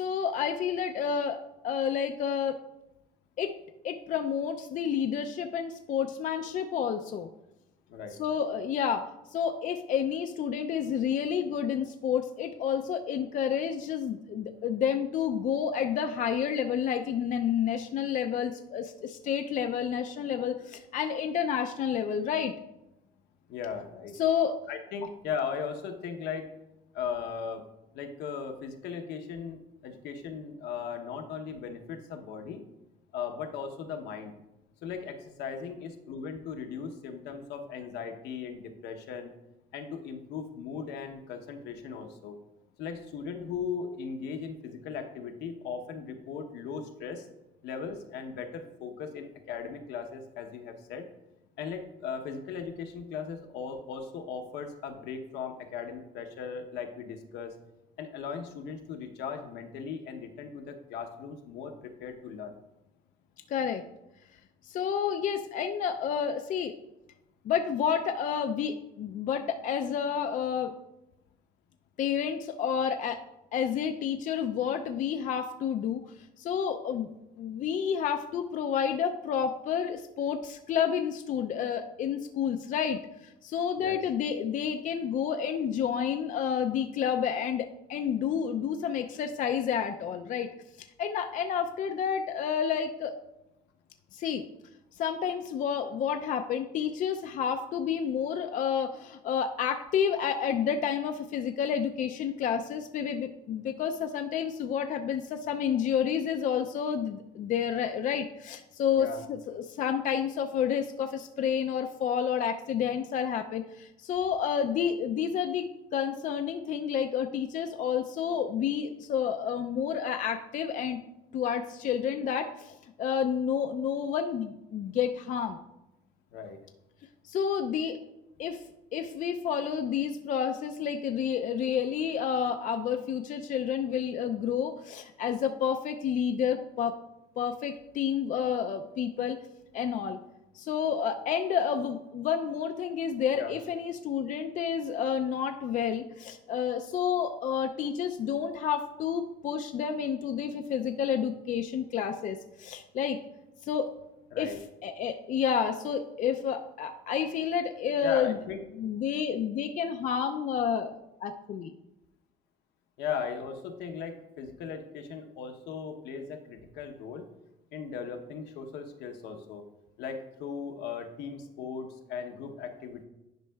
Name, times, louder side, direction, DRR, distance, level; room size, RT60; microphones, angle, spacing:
voice 1, 0.0-1.4 1.6-2.6 3.4-3.5 3.8-7.3 8.1-22.5 24.1-24.6 25.0-25.1 63.5-63.8 64.6-66.7 67.4-70.7 72.0-73.2 73.5-76.0 76.4-77.1 77.4-90.5 90.8-93.1 94.1-94.4 94.9-121.0 121.3-125.6 127.2-128.0 128.4-136.9 137.4-139.4 139.7-140.2 140.5-153.2 153.6-153.9 154.4-158.4 158.8-161.7, left 8 dB, 50° left, 5 dB, 0.4 m, -30 dB
voice 2, 23.5-24.1 24.7-26.5 26.9-27.7 27.9-32.6 33.1-34.3 34.8-39.3 39.7-42.3 42.8-47.3 47.6-51.1 51.6-57.6 58.0-62.5 83.8-84.0 109.0-109.2 126.3-126.6 143.3-143.5 154.3-154.6 158.0-158.6 163.0-167.3 167.7-169.6 170.0-173.0, left 6 dB, 80° left, 5 dB, 0.9 m, -38 dB
10.5 x 5.2 x 2.3 m, 0.92 s
cardioid pair, 110°, 17 cm